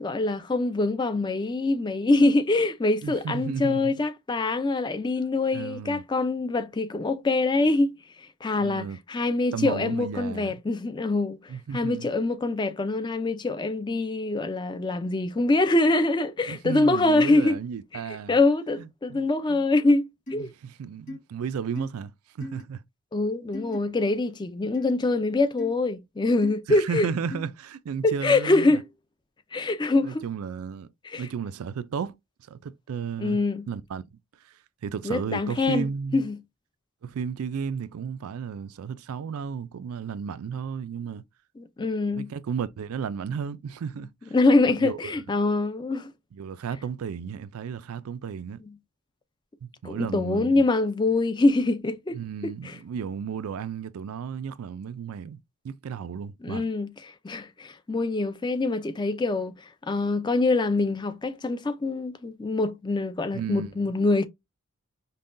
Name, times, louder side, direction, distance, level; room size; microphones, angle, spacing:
voice 1, 0.0-17.6 18.3-20.5 23.1-27.1 28.0-28.8 29.5-30.2 31.0-31.3 33.2-33.7 35.0-35.9 36.1-36.4 41.6-42.3 44.3-46.1 49.8-52.2 52.4-52.8 56.4-64.3, left 2 dB, 20° left, 0.3 m, -24 dB
voice 2, 3.0-4.0 5.5-6.0 8.6-9.0 9.5-10.5 11.5-12.1 16.5-18.4 18.8-19.2 19.5-19.6 20.4-22.8 26.7-28.8 30.0-30.9 31.2-32.2 32.5-33.4 33.7-34.2 34.4-36.2 37.0-41.2 42.1-44.3 44.7-45.1 46.3-48.6 49.6-50.6 52.1-55.4 55.6-56.7 63.3-63.7, right 6 dB, 80° right, 0.4 m, -34 dB
sound 1, 20.3-20.4 21.1-21.2 21.8-21.9 22.4-22.6 23.5-23.8 24.7-24.9 25.6-25.7 26.4-26.5 27.3-27.5, left 1 dB, 35° left, 1.6 m, -37 dB
5.3 x 2.2 x 2.5 m
head